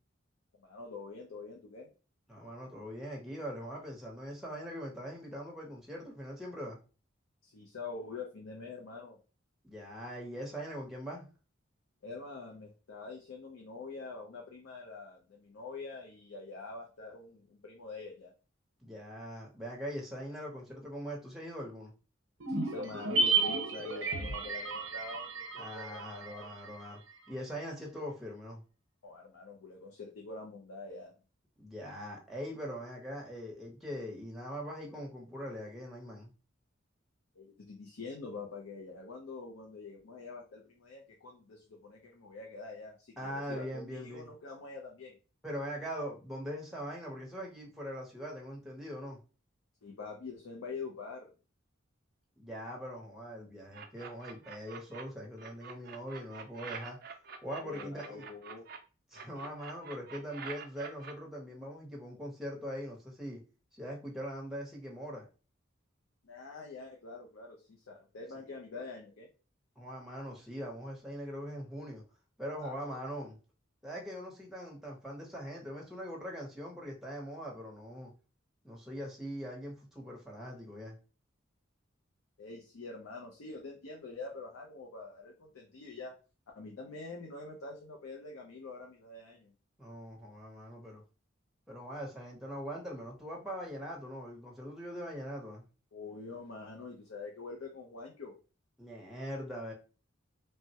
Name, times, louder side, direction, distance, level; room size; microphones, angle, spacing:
voice 1, 0.6-1.9 7.4-9.2 12.0-18.3 22.5-26.5 29.0-31.1 37.3-45.2 49.8-51.3 57.6-58.6 66.2-69.3 72.6-72.7 82.4-86.1 86.6-89.5 95.9-98.3, left 3 dB, 85° left, 0.6 m, -45 dB
voice 2, 2.3-6.8 9.6-11.3 18.8-21.9 25.6-27.0 27.3-28.6 31.6-36.3 43.2-44.3 45.4-49.2 52.4-57.0 57.4-58.2 59.1-63.4 63.8-65.3 68.3-68.4 69.8-72.0 72.4-73.4 73.8-78.1 78.6-81.0 89.8-91.0 91.7-95.6 98.8-99.7, equal, ahead, 0.7 m, -42 dB
sound 1, 22.4-26.9 27.2-27.3, right 3 dB, 80° right, 0.7 m, -33 dB
sound 2, 53.7-55.0 55.4-58.8 59.1-61.1, right 6 dB, 45° right, 0.4 m, -46 dB
3.3 x 2.1 x 2.7 m
head